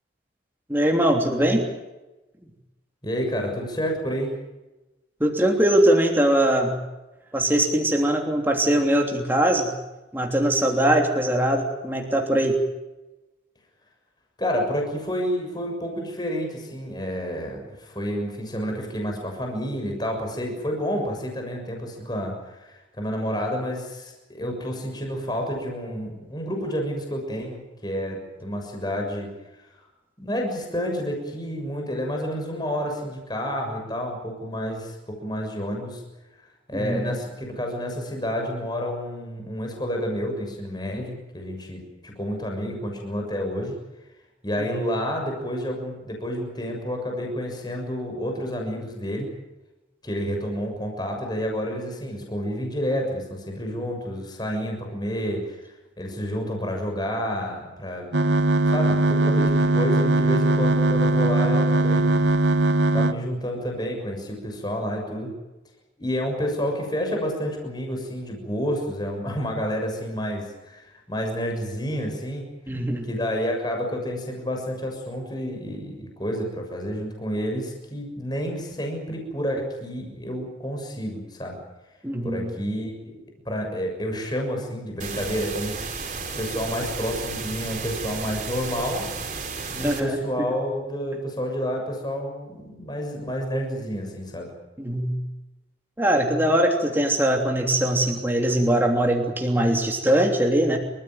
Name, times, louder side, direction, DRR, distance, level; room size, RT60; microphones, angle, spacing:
voice 1, 0.7-1.7 5.2-6.7 7.3-9.7 10.1-12.6 36.7-37.0 44.6-44.9 59.4-59.5 63.0-63.2 72.7-73.1 82.0-82.5 89.8-90.2 94.8-95.2 96.0-100.8, right 1 dB, 10° right, 1 dB, 3.2 m, -21 dB
voice 2, 3.0-4.4 14.4-29.3 30.2-36.0 36.7-43.8 44.4-49.3 50.0-55.6 56.0-58.1 58.7-62.1 62.9-65.3 66.0-72.5 73.0-81.6 82.2-83.2 83.4-89.1 89.7-94.5, equal, 20° left, 2 dB, 6.8 m, -29 dB
sound 1, 58.1-63.1, right 2 dB, 70° right, 1.2 m, -20 dB
sound 2, 85.0-90.0, right 4 dB, 40° right, 4.5 m, -33 dB
30.0 x 15.0 x 9.5 m, 1.0 s
head